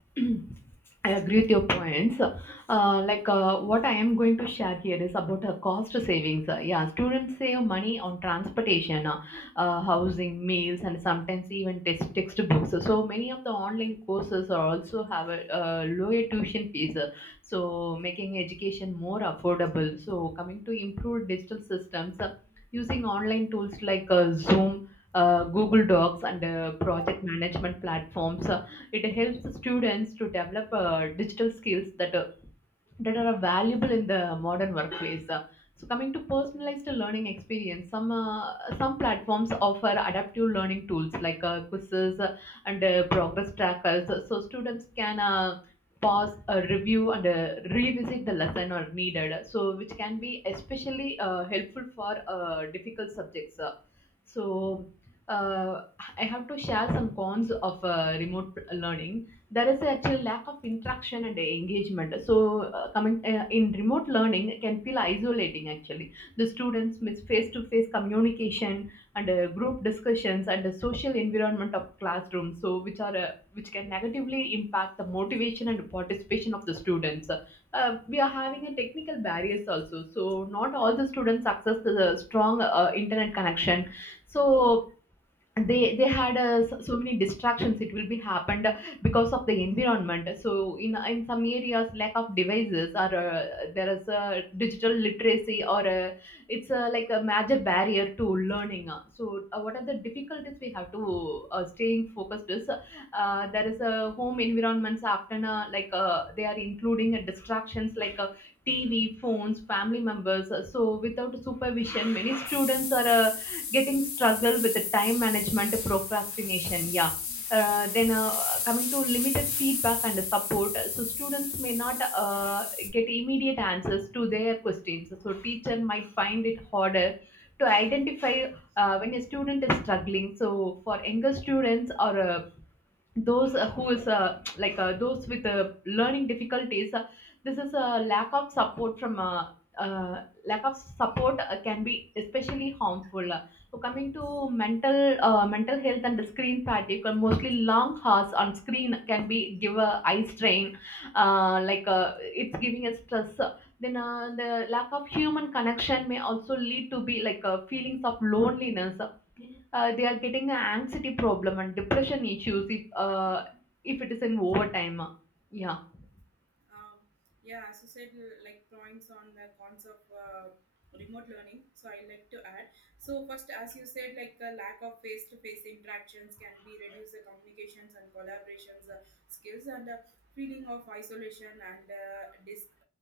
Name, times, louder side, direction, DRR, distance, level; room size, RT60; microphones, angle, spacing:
voice 1, 0.2-0.5 1.0-22.3 22.7-24.8 25.1-32.3 33.0-35.4 35.9-45.6 46.0-53.7 54.4-54.9 55.3-59.2 59.5-73.3 73.7-77.4 77.7-84.8 85.6-127.1 127.6-128.5 128.8-132.4 133.2-139.5 139.8-140.7 141.0-143.4 143.8-153.5 153.8-159.1 159.4-163.4 163.8-165.1 165.5-165.8, equal, 10° left, 4 dB, 0.4 m, -28 dB
sound 1, 112.5-122.9, left 6 dB, 70° left, 0.7 m, -33 dB
voice 2, 166.7-167.0 167.4-170.5 170.9-179.0 179.4-180.0 180.4-182.8, right 3 dB, 50° right, 2 dB, 0.5 m, -44 dB
3.5 x 2.3 x 2.7 m, 0.35 s
head